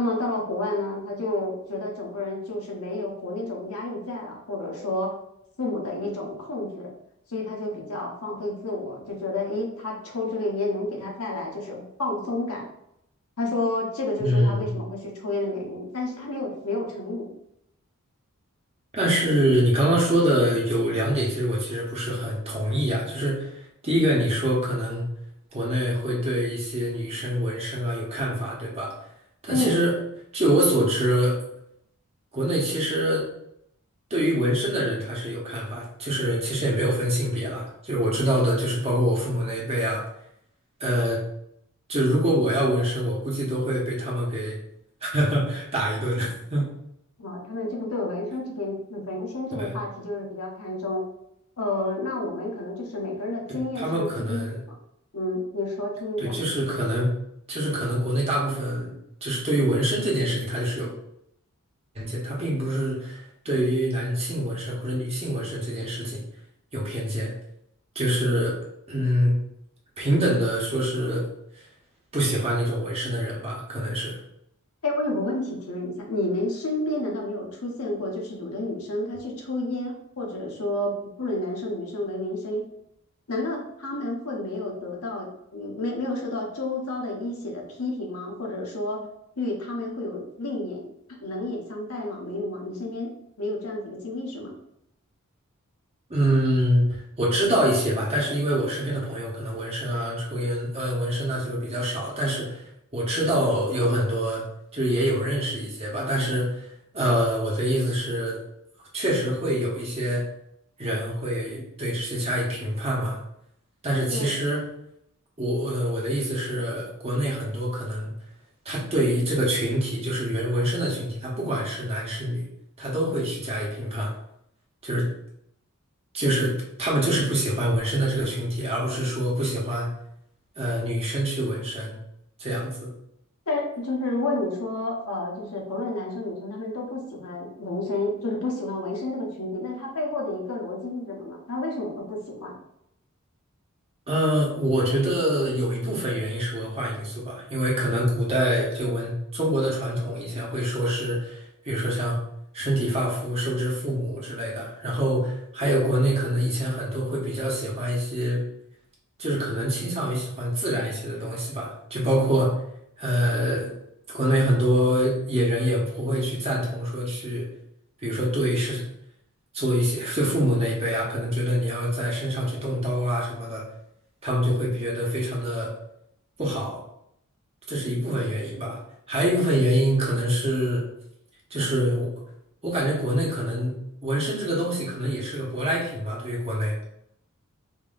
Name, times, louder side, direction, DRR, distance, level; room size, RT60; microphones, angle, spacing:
voice 1, 0.0-5.1 5.6-6.9 7.3-12.6 13.4-17.3 29.5-29.8 47.2-51.0 51.6-54.4 55.1-56.4 74.8-82.6 83.3-89.0 89.4-90.9 91.2-93.1 93.4-94.5 114.1-114.3 133.5-142.5, left 2 dB, 90° left, -1 dB, 1.2 m, -30 dB
voice 2, 14.2-14.7 18.9-25.0 25.5-28.9 29.4-29.9 30.3-31.4 32.3-33.3 34.1-40.0 40.8-41.2 41.9-44.6 45.0-46.7 49.5-49.7 53.5-54.6 56.2-57.1 57.5-58.9 59.2-60.9 61.9-66.2 66.7-67.3 67.9-68.5 68.9-69.3 70.0-71.2 71.5-71.6 72.1-74.2 96.1-102.6 102.9-104.5 104.7-106.7 106.9-108.4 108.9-110.2 110.8-113.2 113.8-114.7 115.4-118.1 118.6-122.5 122.8-124.1 124.8-125.0 126.1-129.9 130.6-131.9 132.4-132.9 144.1-152.2 152.5-158.4 159.2-162.6 163.0-163.7 164.1-167.5 168.0-168.8 169.5-173.7 174.2-175.7 176.4-176.8 177.7-178.8 179.1-180.8 181.5-182.1 182.6-186.7, equal, 30° right, -3 dB, 1.2 m, -25 dB
5.6 x 2.9 x 2.6 m, 0.75 s
head